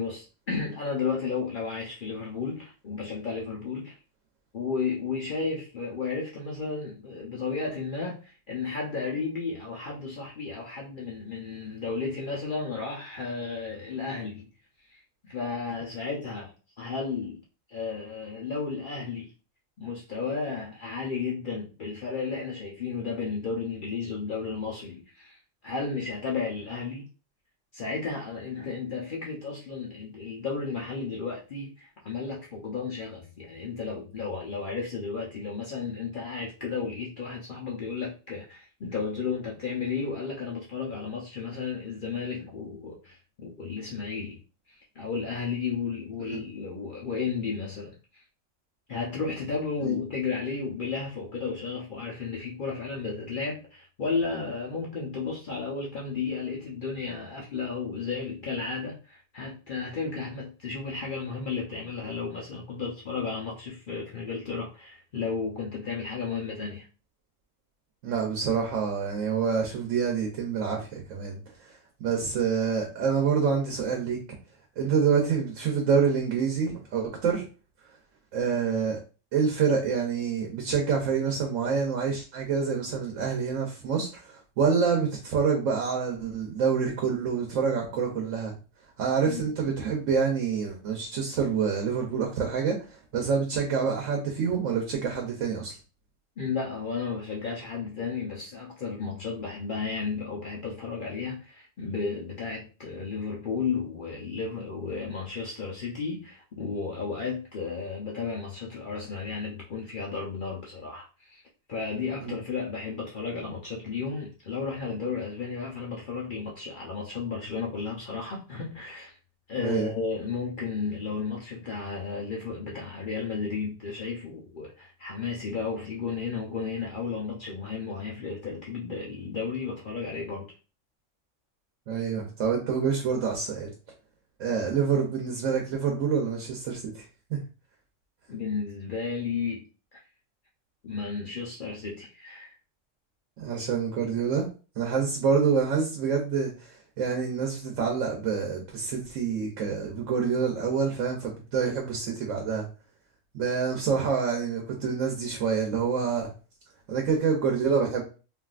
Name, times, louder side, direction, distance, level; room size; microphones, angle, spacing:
voice 1, 0.0-4.0 4.5-14.5 14.9-17.4 17.7-19.3 19.8-27.1 27.7-44.4 45.0-48.2 48.9-66.9 89.3-89.5 96.4-111.4 111.7-119.1 119.5-130.5 138.3-139.6 139.9-140.0 140.8-142.5, left 5 dB, 50° left, 0.7 m, -33 dB
voice 2, 68.0-71.7 72.0-74.2 74.8-77.4 78.3-79.0 79.3-88.5 89.0-95.8 112.2-112.3 119.6-119.9 131.9-133.7 134.4-137.0 137.3-137.4 143.4-144.4 144.8-152.7 153.3-156.3 156.9-158.0, right 6 dB, 80° right, 1.0 m, -27 dB
3.3 x 2.6 x 2.4 m
omnidirectional pair, 1.3 m